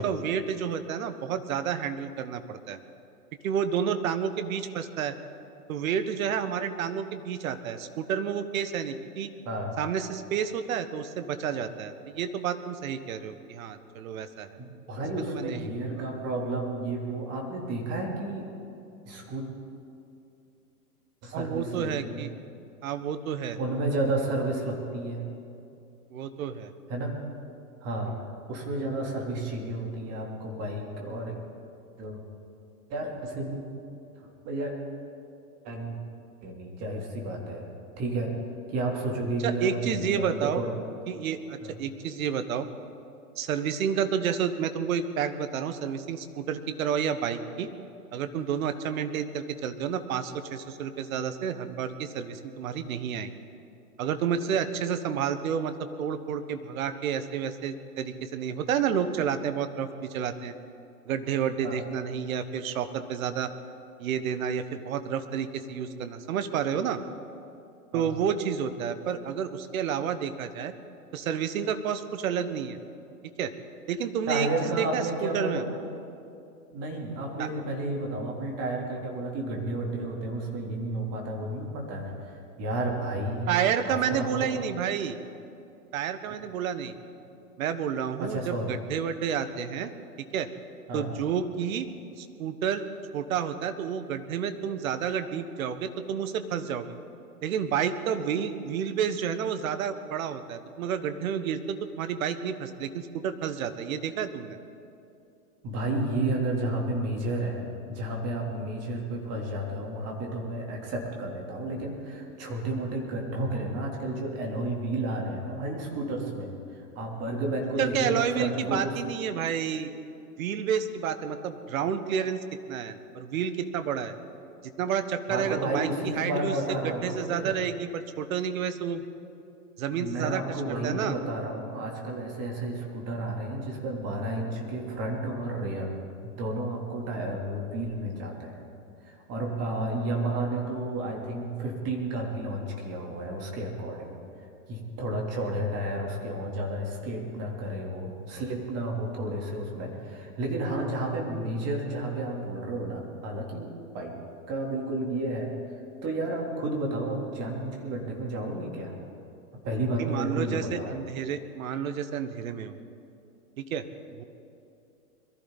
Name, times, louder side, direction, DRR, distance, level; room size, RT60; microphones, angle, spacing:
voice 1, 0.0-2.8 3.4-5.1 5.7-9.3 9.8-14.6 15.3-15.7 21.3-22.3 22.8-23.6 26.1-26.7 28.1-28.2 39.4-40.6 41.1-42.7 43.4-47.7 48.1-53.3 54.0-55.7 56.0-60.5 61.0-63.5 64.0-67.0 67.9-70.7 71.1-72.8 73.4-73.5 73.9-75.6 77.4-77.5 83.5-85.2 85.9-86.9 87.6-89.9 90.2-90.5 90.9-91.9 92.2-92.8 93.1-96.9 97.4-104.6 117.8-119.9 120.4-122.4 122.7-124.1 124.6-129.0 129.8-131.2 160.0-162.8 163.6-163.8 164.2-164.3, right 8 dB, 65° right, 10 dB, 1.3 m, -30 dB
voice 2, 14.6-18.5 19.1-19.5 21.2-22.2 23.6-25.3 26.9-27.1 27.8-28.1 28.5-31.4 32.0-32.2 32.9-33.6 34.4-34.7 35.6-36.0 36.4-37.7 38.0-38.3 38.7-40.8 41.6-41.8 61.6-61.8 67.9-68.1 74.3-75.7 76.7-83.6 83.8-84.6 88.2-88.8 90.9-91.1 105.6-107.6 107.9-116.5 117.0-118.9 125.3-127.5 129.9-135.9 136.2-138.6 139.1-144.2 144.7-154.2 154.5-155.5 156.0-158.9 159.6-160.9, right 2 dB, 35° right, 0 dB, 3.3 m, -31 dB
22.5 x 14.5 x 4.1 m, 2.6 s
hypercardioid pair, 125°, 45 cm